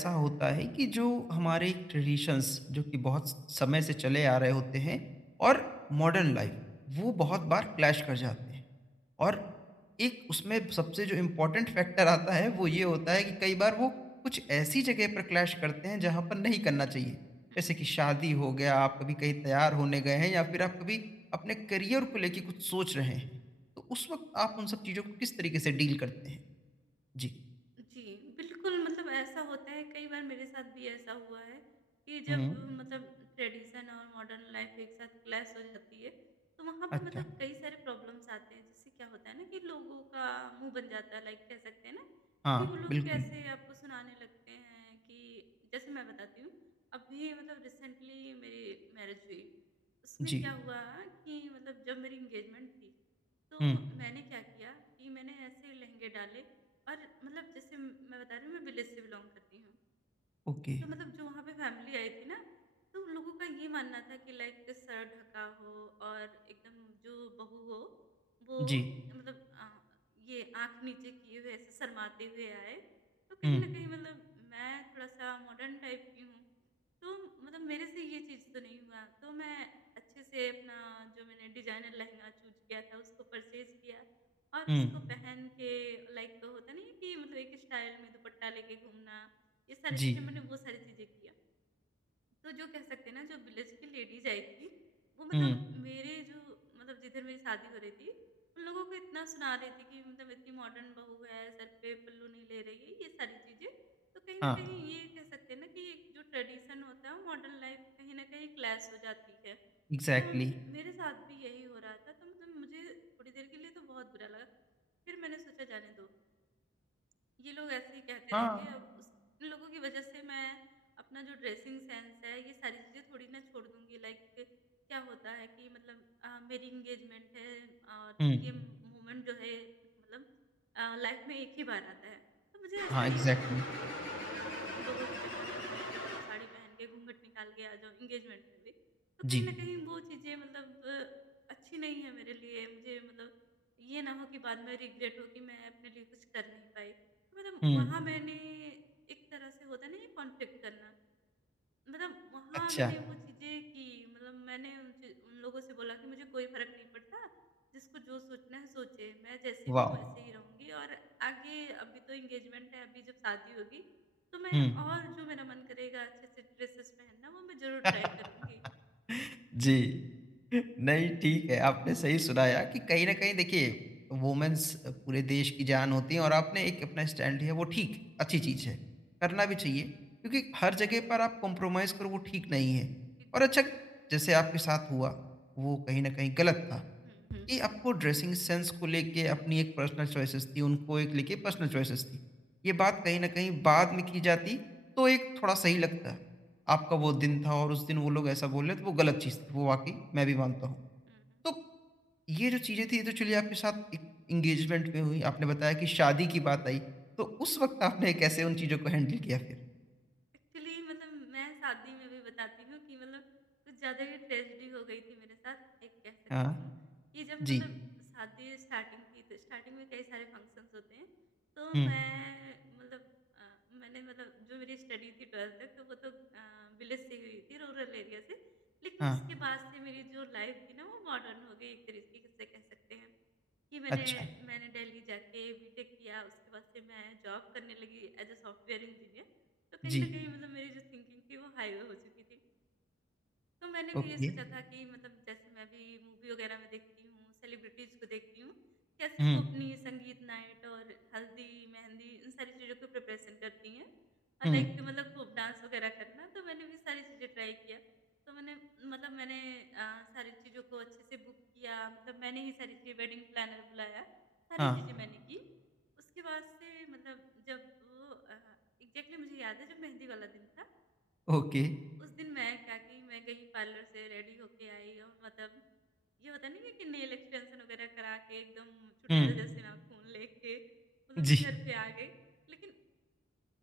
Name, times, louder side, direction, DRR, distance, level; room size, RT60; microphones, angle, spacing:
voice 1, 0.0-3.2 3.5-5.0 5.4-5.6 5.9-6.5 6.9-8.6 9.2-9.4 10.0-13.9 14.2-17.2 17.6-21.0 21.3-23.2 23.9-26.4 27.1-27.3 32.3-32.6 42.4-43.2 50.2-50.4 53.6-53.8 60.5-60.8 68.6-68.8 73.4-73.6 84.7-84.9 89.9-90.2 95.3-95.6 104.4-104.6 109.9-110.5 118.3-118.7 128.2-128.4 132.9-133.6 139.2-139.5 147.6-147.9 152.8-152.9 159.7-159.9 164.5-164.8 167.8-167.9 169.1-170.0 170.5-173.7 174.1-177.9 178.2-178.8 179.2-179.9 180.2-182.9 183.3-183.7 184.1-185.1 185.6-186.8 187.5-192.0 192.6-194.6 195.0-196.2 196.7-200.8 201.4-201.6 202.3-203.8 204.3-206.8 207.2-209.4 216.3-216.6 217.4-217.6 221.7-221.9 229.0-229.2 233.9-234.0 239.8-240.1 244.2-244.3 249.2-249.4 254.4-254.7 264.6-264.8 271.3-271.7 279.1-279.4 281.2-281.4, equal, ahead, 7 dB, 0.7 m, -30 dB
voice 2, 27.8-31.6 32.1-36.1 36.6-38.7 39.0-42.1 42.6-45.4 45.7-46.5 46.9-49.5 50.0-52.9 53.5-56.5 56.9-59.7 60.8-62.4 62.9-67.9 68.4-68.8 69.1-69.8 70.2-72.8 73.4-76.4 77.0-79.7 80.2-83.1 83.3-84.0 84.5-89.3 89.7-91.3 92.4-94.7 95.2-98.1 98.6-103.7 104.3-109.6 110.2-114.5 115.1-116.1 117.4-119.0 119.4-120.6 121.1-124.5 124.9-128.2 128.4-129.7 130.1-130.2 130.7-132.2 132.5-138.7 139.3-141.1 141.5-143.3 143.8-146.1 146.3-146.9 147.3-148.8 149.1-150.9 151.9-157.3 157.7-163.8 164.3-168.1 168.4-168.6 183.2-183.3 187.0-187.5 201.1-201.4 210.5-213.2 213.7-216.2 216.5-216.7 217.1-217.8 218.1-221.1 221.6-223.1 223.4-228.4 228.8-232.6 232.9-233.1 233.7-239.3 239.8-242.0 242.3-242.4 243.6-248.5 249.0-253.9 254.4-257.8 258.3-264.1 264.5-265.4 266.2-270.7 272.0-275.6 276.2-280.6 281.1-282.1 282.5-282.9, right 5 dB, 65° right, 10 dB, 0.9 m, -45 dB
sound 1, 132.8-136.5, left 1 dB, 85° left, 6.8 m, -40 dB
12.5 x 11.0 x 10.0 m, 1.4 s
head